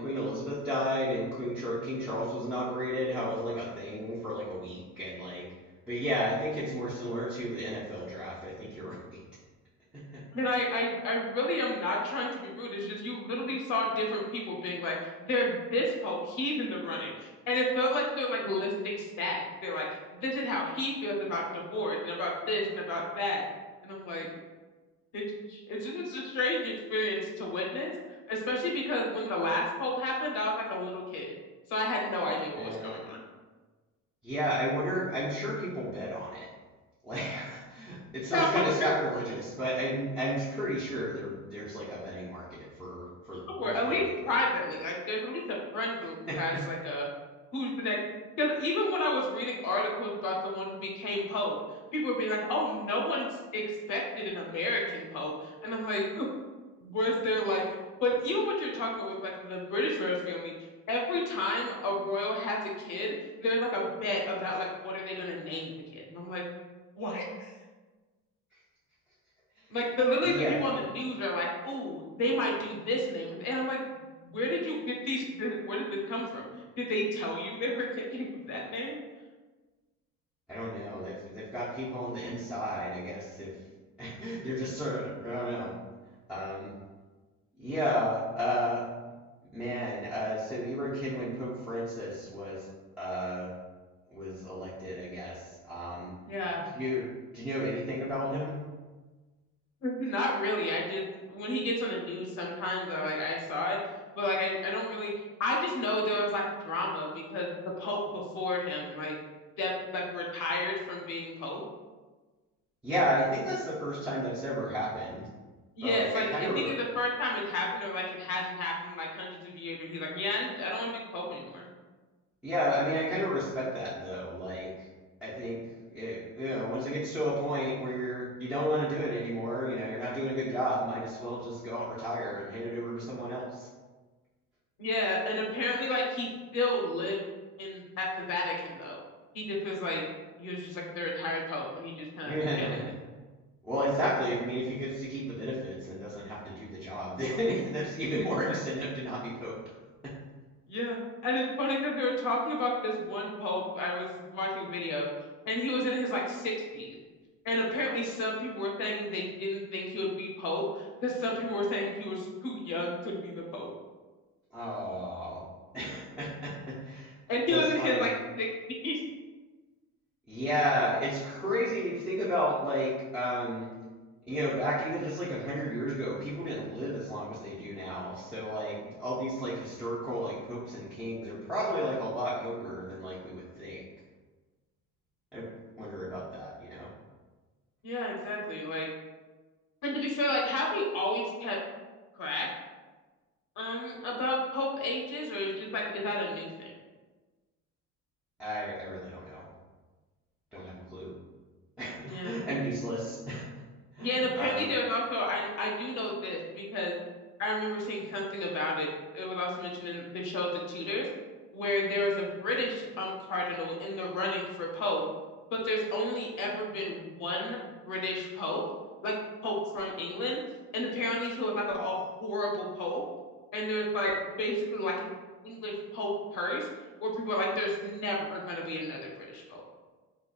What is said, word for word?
Queen Elizabeth died and Queen Char King Charles was inaugurated, how it was like a thing for like a week and like. But yeah, I think it's more similar to the N F L draft. I think you're right. And I, I, I really am not trying to be rude. It's just you literally saw different people being like, there's this pope, he's in the running. And it felt like they're like listing stats. They're like, this is how he feels about divorce and about this and about that. And I'm like, it's it's just it's a strange experience to witness, especially because when the last pope happened, I was like a little kid. So I had no idea what was going on. Yeah, I wonder. I'm sure people bet on it. Like, it sounds kind of sacrilegious, but I'm I'm pretty sure there there's like a betting market for for Or who's at least probably gonna win. privately. Like there's at least a friend group that has like a who's the next. Because even when I was reading articles about the one who became Pope, people were being like, "Oh, no one's expected an American Pope," and I'm like, was there like? But even what you're talking about with like the British royal family, every time a royal has a kid, there's like a bet about like what are they gonna name the kid, and I'm like, what? Like the literally the Yeah, people on the news are like, "Ooh, they might do this name," and I'm like, "Where did you get these? th- Where did this come from? Did they tell you they were thinking of that name?" I don't know. They've they've got people on the inside. I guess if they're just sort of I don't know. Um, yeah. Uh, man. Uh, so you were a kid when Pope Francis was uh was elected, I guess. Um, Yeah, do you do you know anything about him? not really. I just when he gets on the news, sometimes I like I saw it, but like I I don't really. I just know there was like drama because the Pope before him like step like retired from being Pope. Yeah, I think that's the first time that's ever happened. But Yes, like I like kind I think of it's the first time it's happened, or like it hasn't happened in like hundreds of years, where he's like, yeah, I don't want to be the Pope anymore. yeah, I mean I kind of respect that though. Like I think it, you know, once it gets to a point where you're you don't want to do it anymore, you know, you're not doing a good job, might as well just go out and retire and hand it over to someone else. Yeah, and apparently like he still lived in at the Vatican though. He just was like he was just like the retired Pope and he just kind of chilled. Well, exactly. I mean, if he gets to keep the benefits and doesn't have to do the job, then that's even more incentive to not be Pope. Yeah, and it's funny because they were talking about this one Pope. I was watching videos and he was in his like sixties. And apparently some people were saying they didn't think he would be Pope because some people were saying he was too young to be the Pope. Oh, And he was that's in his like funny. sixties. Yeah, it's crazy if you think about like um you know back even just like a hundred years ago, people didn't live as long as they do now. So like all these like historical like popes and kings are probably like a lot younger than like we would think. I wonder about that, you know? Yeah, exactly. Like, and to be fair, like, have we always kept track um about Pope ages, or is just like is that a new thing? I I really don't know. Don't have a clue. Yeah. I'm useless. Yeah, and apparently Um, there's also I I do know this because I remember seeing something about it. It was also mentioned in the show The Tudors, where there was a British um cardinal in the running for Pope, but there's only ever been one British Pope, like Pope from England, and apparently he was like a, a horrible Pope, and there's like basically like an English Pope curse where people are like, there's never gonna be another British Pope.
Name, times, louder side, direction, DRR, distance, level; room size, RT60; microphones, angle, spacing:
voice 1, 0.0-5.5 5.9-9.2 9.9-10.2 32.5-33.0 34.2-36.5 37.0-44.0 44.2-44.3 46.3-46.6 70.2-70.7 80.5-83.5 84.0-85.7 86.3-86.7 87.6-88.8 89.5-92.7 93.0-93.5 94.1-96.1 96.7-98.6 112.8-115.3 115.8-116.7 122.4-124.9 125.2-125.6 125.9-133.7 142.3-142.8 143.6-149.6 150.0-150.1 164.5-165.4 165.7-167.1 167.5-168.2 170.3-173.7 174.3-183.8 185.3-185.5 185.8-186.9 198.4-199.4 200.5-201.1 201.8-203.4 204.0-204.7, equal, 5° right, -10 dB, 0.4 m, -33 dB
voice 2, 10.3-23.4 23.8-24.3 25.1-31.3 31.7-33.2 38.3-38.6 43.5-47.1 47.5-48.0 48.4-51.6 51.9-56.3 56.8-60.5 60.9-63.1 63.4-66.4 67.0-67.5 69.7-73.8 74.2-76.5 76.8-79.0 96.3-96.6 99.8-101.0 101.3-103.8 104.1-109.1 109.6-111.6 115.8-121.7 134.8-137.2 137.6-139.0 139.3-140.0 140.4-142.7 148.3-148.4 150.7-151.0 151.2-155.1 155.5-156.9 157.4-163.7 167.3-168.5 168.8-169.0 187.8-188.9 189.8-191.6 192.1-192.6 193.6-196.7 202.0-202.4 204.0-207.0 207.4-208.9 209.1-211.1 211.5-215.0 215.5-217.6 217.9-218.6 219.0-219.1 219.4-220.4 220.7-223.0 223.5-225.1 225.4-226.7 227.0-229.6, left 1 dB, 75° left, -1 dB, 0.9 m, -32 dB
3.9 x 2.3 x 2.4 m, 1.3 s
cardioid pair, 155°, 31 cm